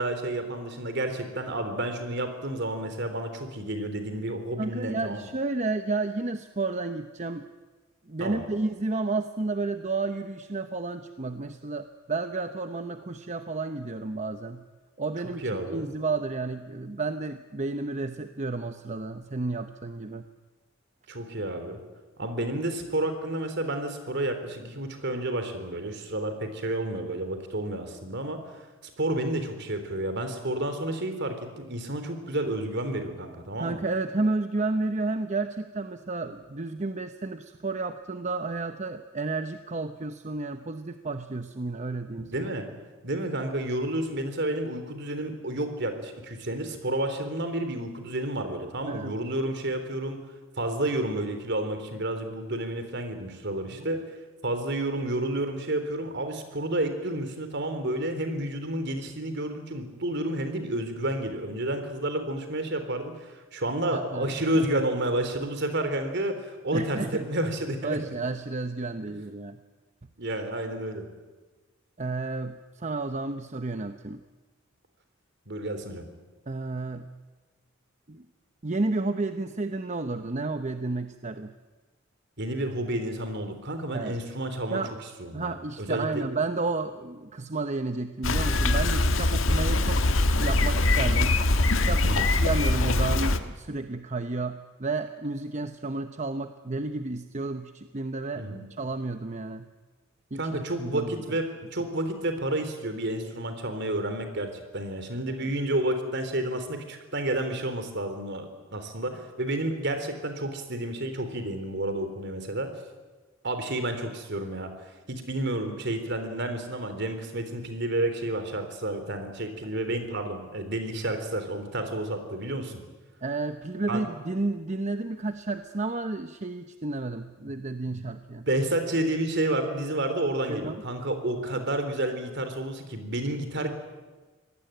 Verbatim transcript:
şey yapan dışında gerçekten abi ben şunu yaptığım zaman mesela bana çok iyi geliyor dediğin bir hobin Kanka ne? ya Tamam. şöyle ya yine spordan gideceğim. Benim de Tamam. izdivam aslında böyle doğa yürüyüşüne falan çıkmak. Mesela Belgrad Ormanı'na koşuya falan gidiyorum bazen. O benim Çok iyi için bir abi. inzivadır yani. Ben de beynimi resetliyorum o sırada senin yaptığın gibi. Çok iyi abi. Abi benim de spor hakkında mesela ben de spora yaklaşık iki buçuk ay önce başladım böyle. Şu sıralar pek şey olmuyor böyle vakit olmuyor aslında ama spor beni de çok şey yapıyor ya. Ben spordan sonra şeyi fark ettim. İnsana çok güzel özgüven veriyor kanka, tamam mı? Kanka evet hem özgüven veriyor hem gerçekten mesela düzgün beslenip spor yaptığında hayata enerjik kalkıyorsun yani pozitif başlıyorsun yine öyle diyeyim Değil sana. mi? Değil mi kanka? Yoruluyorsun. Benim mesela benim uyku düzenim o yoktu yaklaşık iki üç senedir. Spora başladığımdan beri bir uyku düzenim var böyle, tamam mı? Aynen. Yoruluyorum, şey yapıyorum. Fazla yiyorum böyle kilo almak için. Birazcık bu dönemine falan girmiş sıralar işte. Fazla yiyorum, yoruluyorum, şey yapıyorum. Abi sporu da ekliyorum üstüne, tamam mı? Böyle hem vücudumun geliştiğini gördükçe mutlu oluyorum hem de bir özgüven geliyor. Önceden kızlarla konuşmaya şey yapardım. Şu anda aşırı özgüven olmaya başladı bu sefer kanka. O da ters tepmeye başladı yani. Baş aşırı özgüven değildir ya. Yani aynen öyle. Ee, sana o zaman bir soru yönelteyim. Buyur gelsin hocam. Ee, Yeni bir hobi edinseydin ne olurdu? Ne hobi edinmek isterdin? Yeni bir hobi edinsem ne olur? Kanka ben Evet. enstrüman çalmayı Ya çok istiyorum ha ya. işte Özellikle aynen ben de o kısma değinecektim biliyor musun? Ben de kitap okumayı çok yapmak isterdim. Kitap okuyamıyorum o zaman sürekli kayıyor ve müzik enstrümanı çalmak deli gibi istiyordum küçüklüğümde ve çalamıyordum yani. Hiç kanka çok bilgim vakit yoktu. ve çok vakit ve para istiyor bir enstrüman çalmayı öğrenmek gerçekten ya. Şimdi de büyüyünce o vakitten şeyden aslında küçüklükten gelen bir şey olması lazım o aslında. Ve benim gerçekten çok istediğim şey, çok iyi değindim bu arada o konuya mesela. Abi şeyi ben çok istiyorum ya. Hiç bilmiyorum şey falan dinler misin ama Cem Kısmet'in Pilli Bebek şeyi var, şarkısı var bir tane. Şey Pilli Bebeğin pardon. e, Delilik şarkısı var. O gitar solosu attığı, biliyor musun? Ee, Pil Bebek Kan- din, dinledim birkaç şarkısını ama şeyi hiç dinlemedim de- dediğin şarkıyı. Behzat Ç. diye bir şey var, dizi vardı, oradan geliyor. Tamam. Kanka o kadar güzel bir gitar solosu ki benim gitar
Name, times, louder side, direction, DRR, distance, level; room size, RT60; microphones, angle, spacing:
voice 1, 0.0-5.2 8.2-8.5 15.4-15.9 21.1-21.8 22.2-28.4 29.0-33.8 42.2-42.6 43.0-50.2 50.6-54.0 54.4-68.0 70.2-71.1 75.5-76.1 82.4-84.8 85.2-86.2 92.0-92.3 98.4-98.6 100.4-112.7 113.4-114.7 115.1-122.8 123.9-124.1 127.9-128.1 128.5-133.7, right 1 dB, 60° right, 8 dB, 3.8 m, -30 dB
voice 2, 4.6-7.5 8.1-14.7 15.0-20.3 33.6-42.5 48.9-49.2 53.7-53.9 63.9-64.7 66.7-67.3 67.8-69.6 72.0-74.2 76.5-77.1 78.1-78.3 78.6-81.5 83.9-84.2 84.7-84.9 85.3-90.0 90.3-91.4 91.8-98.4 98.8-99.7 100.3-101.4 105.3-105.5 123.2-128.5 130.5-130.8 131.4-131.6, right 3 dB, 35° right, 8 dB, 0.9 m, -31 dB
Bicycle, 88.2-93.4, left 2 dB, 75° left, 1.5 m, -23 dB
25.0 x 18.5 x 9.2 m, 1.3 s
head